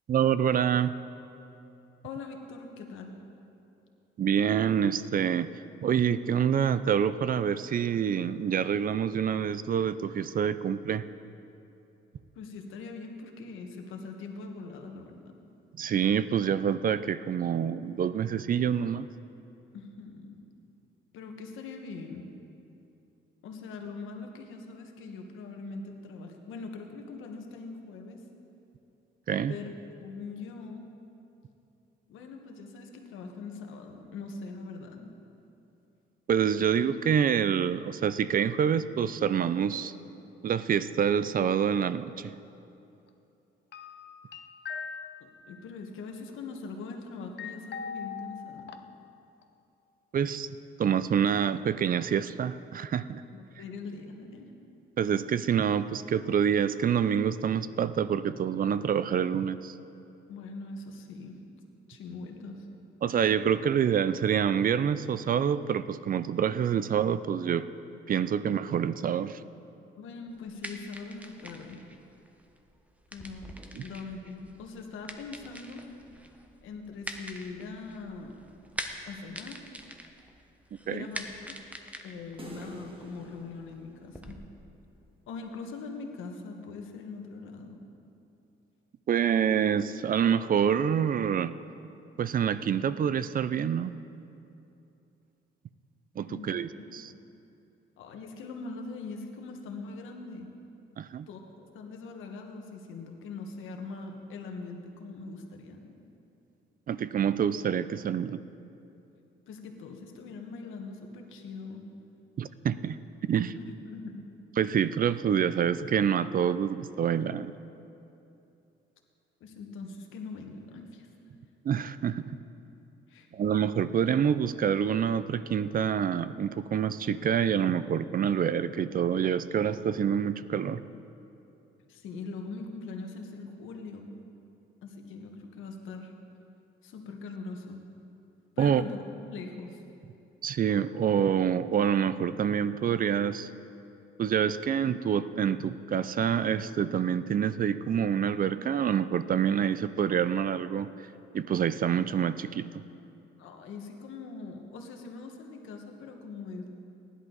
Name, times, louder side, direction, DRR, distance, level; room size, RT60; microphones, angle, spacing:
voice 1, 0.1-0.9 4.2-5.5 5.8-11.0 15.7-19.1 29.3-29.5 36.3-39.9 40.4-42.3 50.1-50.5 50.8-53.2 55.0-59.7 63.0-67.7 68.1-69.4 73.8-73.9 80.9-81.1 89.1-91.5 92.2-94.0 96.2-97.1 101.0-101.3 106.9-108.4 112.4-113.0 113.2-113.5 114.6-117.5 121.6-122.4 123.3-130.8 138.6-138.8 140.4-143.5 144.2-150.9 151.3-152.7, right 8 dB, 45° right, 15 dB, 0.5 m, -27 dB
voice 2, 2.0-3.2 12.3-15.2 19.7-20.3 21.1-22.2 23.4-28.2 29.5-29.7 30.0-30.9 32.1-35.1 45.2-48.7 53.3-54.5 60.3-61.4 61.9-62.7 70.0-71.8 73.1-75.8 76.6-78.3 79.0-79.6 80.9-81.6 82.0-84.4 85.3-87.8 96.3-96.6 96.9-97.2 98.0-100.5 101.3-106.0 109.5-111.8 113.6-114.2 119.4-121.1 123.1-123.3 131.9-134.1 134.8-136.1 136.8-137.8 138.6-139.8 153.4-156.7, left 4 dB, 85° left, 3 dB, 1.4 m, -42 dB
sound 1, 43.7-45.6 47.4-49.2 49.4-49.5, left 6 dB, 60° left, 0.7 m, -41 dB
sound 2, 70.3-84.3, right 1 dB, 5° right, 1.0 m, -45 dB
sound 3, 82.4-84.8, right 2 dB, 25° right, 1.7 m, -48 dB
18.5 x 11.0 x 4.0 m, 2.8 s
cardioid pair, 90°, 20 cm